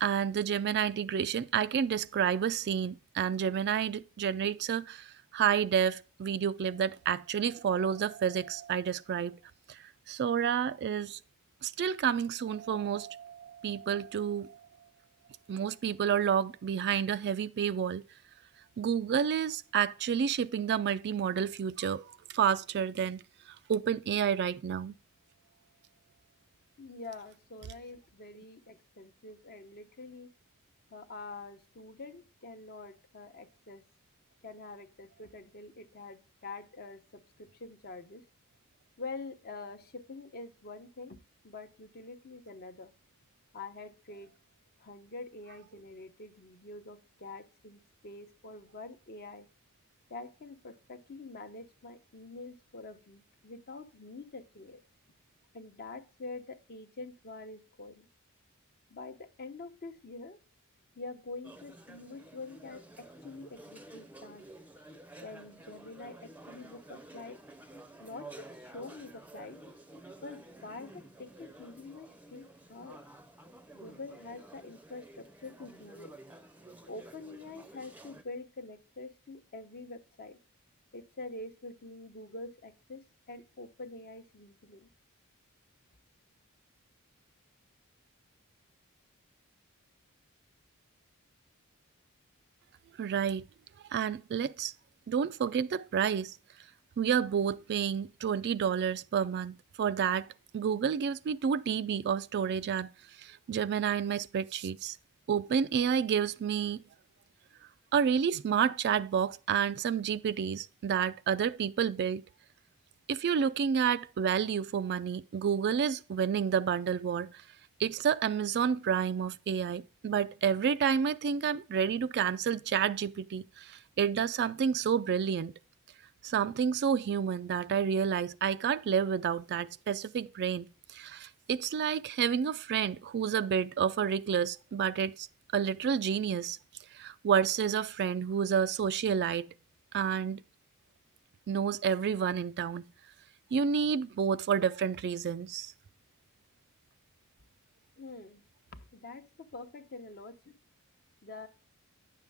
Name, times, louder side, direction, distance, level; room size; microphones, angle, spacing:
voice 1, 0.0-9.4 9.7-11.2 11.6-14.6 15.5-18.0 18.8-23.2 23.7-25.0 93.0-93.4 93.9-94.7 95.1-96.4 97.0-102.9 103.2-105.0 105.3-106.8 107.9-112.2 113.1-117.3 117.8-125.5 126.2-135.3 135.5-136.6 136.9-139.5 139.9-140.4 141.5-142.8 143.5-145.7, right 7 dB, 50° right, 0.3 m, -30 dB
voice 2, 26.8-30.3 30.9-33.8 34.4-38.2 39.0-41.2 41.4-42.9 43.5-44.4 44.8-49.5 50.1-54.8 55.5-58.1 58.9-60.4 60.9-64.5 65.2-67.4 68.0-69.6 70.2-73.0 73.7-76.1 76.9-80.4 80.9-84.9 148.0-148.4 148.7-150.6 151.2-151.5, left 3 dB, 45° left, 0.8 m, -46 dB
sound 1, 61.4-78.2, right 2 dB, 10° right, 0.6 m, -52 dB
9.9 x 6.6 x 3.4 m
head